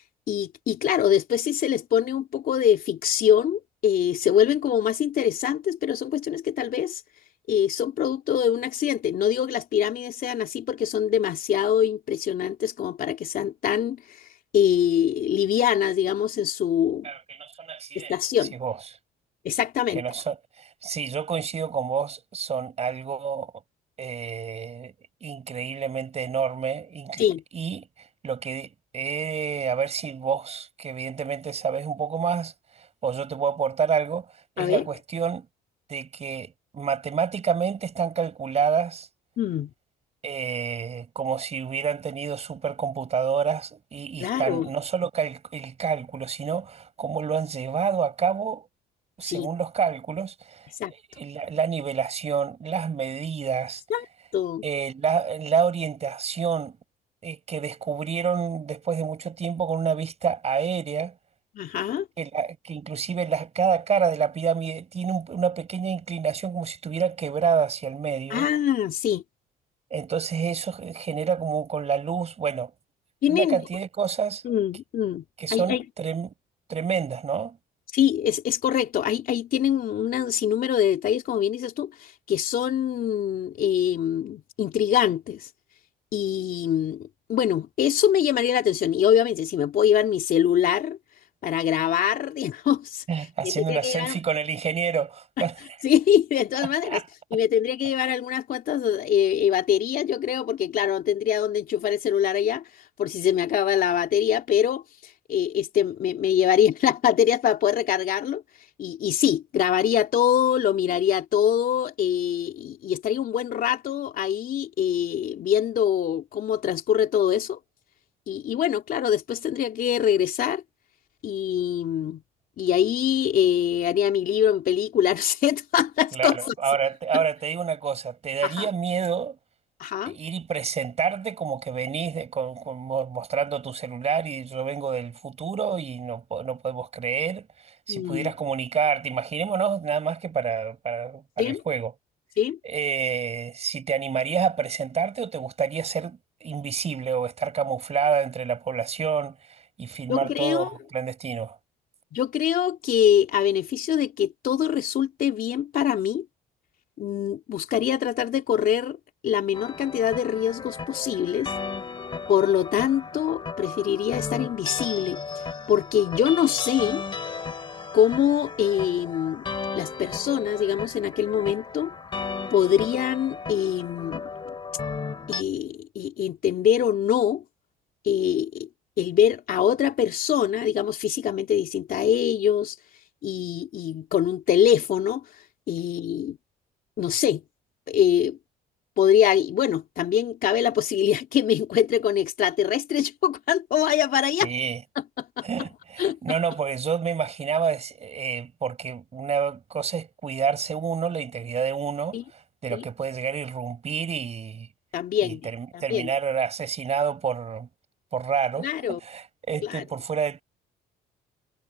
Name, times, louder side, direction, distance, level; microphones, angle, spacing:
voice 1, 0.3-7.0 7.5-14.0 14.5-17.1 17.9-18.5 19.4-20.0 27.2-27.4 34.6-34.8 39.4-39.7 44.2-44.7 49.2-49.5 50.8-50.9 53.9-54.0 54.3-54.6 61.5-62.1 68.3-69.2 73.2-73.6 74.4-75.2 75.5-75.8 77.9-85.5 86.1-91.0 91.4-93.0 93.4-94.1 95.8-97.0 97.3-102.6 103.0-104.8 105.3-108.4 108.8-117.6 118.3-120.6 121.2-122.2 122.6-126.5 127.1-127.2 128.4-128.7 129.8-130.2 137.9-138.3 141.4-141.6 142.4-142.6 150.1-150.7 152.1-156.2 157.0-159.0 159.2-161.5 162.3-165.2 165.7-167.0 167.9-169.4 169.7-171.9 172.5-174.2 175.3-177.4 178.0-178.7 179.0-182.7 183.2-185.2 185.7-186.4 187.0-187.4 187.9-188.4 189.0-194.5 195.2-195.4 196.0-196.2 202.1-202.2 202.7-202.8 204.9-205.5 205.7-206.1 208.6-209.0 209.6-209.8, left 10 dB, 55° left, 2.9 m, -23 dB
voice 2, 17.0-18.1 18.6-18.8 19.9-23.5 24.0-24.9 25.2-27.2 27.5-34.3 34.6-35.5 35.9-39.1 40.2-48.7 49.2-50.7 51.1-53.8 54.6-56.8 57.2-61.1 62.2-68.5 69.9-72.7 73.3-74.4 75.4-76.3 76.7-77.6 93.1-95.6 96.9-97.0 126.1-129.4 130.1-141.9 142.6-151.6 194.4-194.8 195.4-204.7 205.2-207.7 208.1-210.4, right 7 dB, 40° right, 7.3 m, -28 dB
sound 1, 159.5-175.4, left 5 dB, 30° left, 3.0 m, -35 dB
cardioid pair, 110°, 17 cm